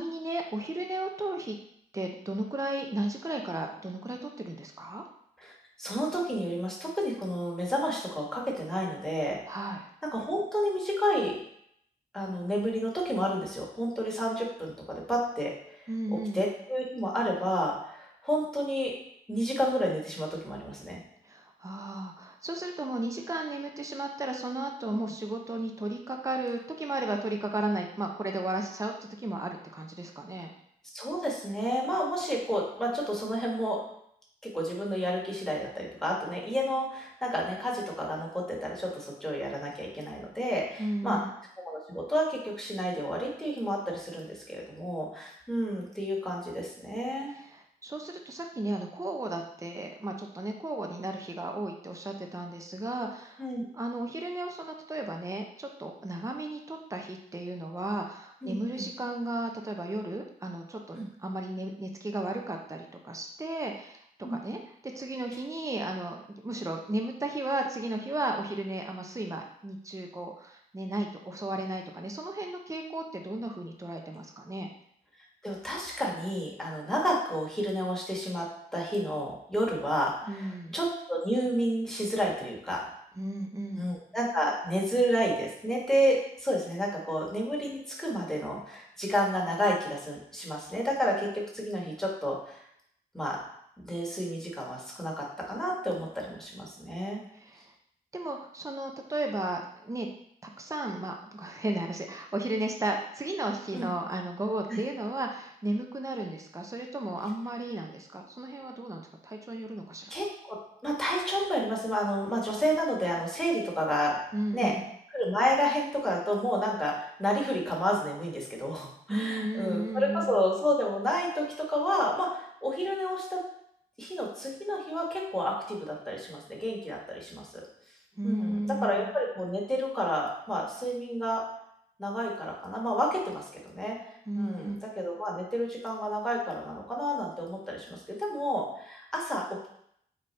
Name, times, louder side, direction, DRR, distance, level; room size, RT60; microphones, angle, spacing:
voice 1, 0.0-1.6 1.9-5.0 9.5-9.8 15.9-16.4 21.2-30.5 40.8-41.3 47.3-53.4 53.7-64.0 64.3-74.7 80.3-80.7 83.2-83.9 97.3-97.7 98.1-100.1 100.4-110.1 114.3-114.8 119.1-120.3 128.2-129.0 134.3-134.8, right 1 dB, 20° right, 3 dB, 0.7 m, -34 dB
voice 2, 5.8-9.4 10.1-11.3 12.1-14.7 15.1-15.9 16.3-18.9 19.3-21.0 30.9-33.8 34.4-41.2 41.6-47.3 53.4-53.7 58.4-58.9 60.9-61.1 64.2-64.4 75.4-82.8 83.7-92.6 93.1-93.4 93.8-97.2 103.7-103.9 104.7-104.8 110.1-114.2 114.5-114.7 115.1-123.4 124.0-127.7 128.2-131.4 132.0-134.0 134.3-139.7, equal, 5° left, -4 dB, 1.5 m, -30 dB
4.1 x 4.1 x 3.2 m, 0.69 s
cardioid pair, 65°, 16 cm